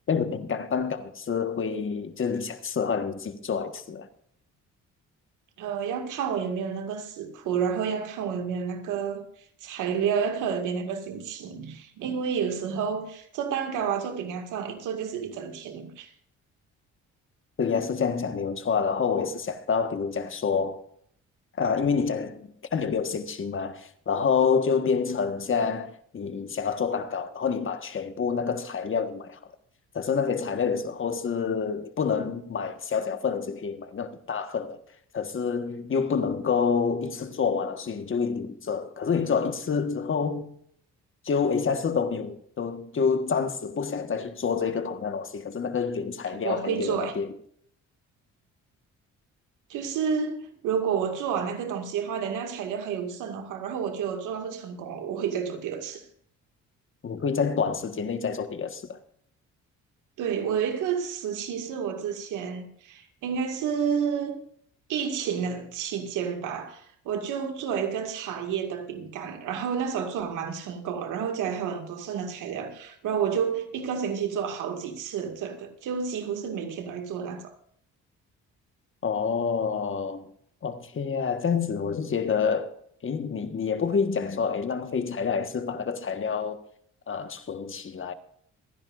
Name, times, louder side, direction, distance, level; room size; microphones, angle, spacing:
voice 1, 0.1-4.1 17.6-20.8 21.6-29.4 29.9-34.8 35.1-40.5 41.2-47.3 57.0-59.0 79.0-80.2 80.6-82.7 83.0-86.6 87.1-88.1, left 6 dB, 45° left, 1.6 m, -28 dB
voice 2, 5.6-9.3 9.6-16.1 46.3-47.1 49.7-56.0 60.2-64.4 64.9-77.5, right 7 dB, 90° right, 2.2 m, -30 dB
27.5 x 10.5 x 2.6 m
cardioid pair, 90°, 30 cm